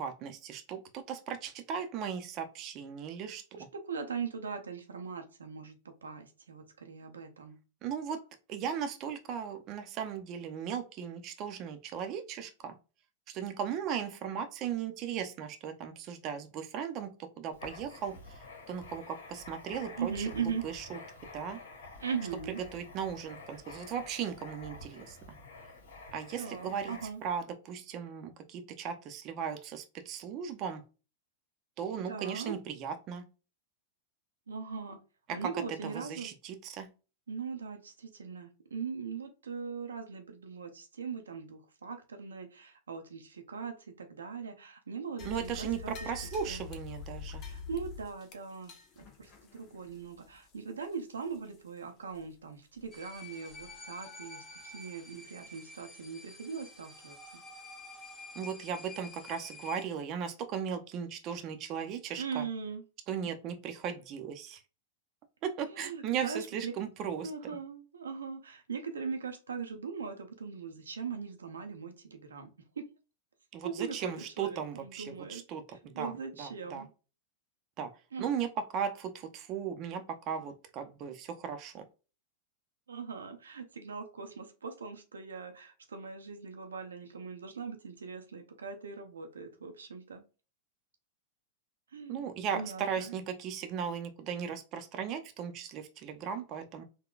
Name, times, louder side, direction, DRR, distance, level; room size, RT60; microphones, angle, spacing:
voice 1, 0.0-3.7 7.8-8.2 8.5-12.7 13.3-18.4 18.7-20.3 20.6-21.0 21.3-21.6 22.7-25.2 26.1-30.8 31.8-33.2 35.3-35.5 35.8-36.9 45.2-47.4 58.3-62.4 63.1-64.6 65.4-67.3 73.5-76.1 76.4-76.9 77.8-77.9 78.2-81.8 92.1-96.8, right 7 dB, 40° right, 6 dB, 0.6 m, -37 dB
voice 2, 3.5-7.6 20.0-20.6 22.0-22.6 26.4-27.2 32.0-32.6 34.5-35.0 35.3-36.3 37.3-46.1 46.5-46.6 47.4-57.4 62.2-62.8 65.7-66.7 67.2-72.5 72.8-72.9 73.6-75.4 75.9-76.9 78.1-78.3 82.9-90.2 91.9-92.2 92.5-93.1, right 6 dB, 85° right, 5 dB, 0.6 m, -40 dB
Writing, 17.5-27.3, left 3 dB, 75° left, 0.9 m, -49 dB
sound 1, 45.2-51.8 52.1-52.2 52.8-53.0 53.5-53.8 54.1-54.2 54.8-54.9 57.3-57.4 58.0-58.1, left 6 dB, 40° left, 0.7 m, -46 dB
sound 2, 52.9-59.9, left 2 dB, 10° left, 0.9 m, -49 dB
3.7 x 2.2 x 2.4 m, 0.32 s
hypercardioid pair, 100°, 0 cm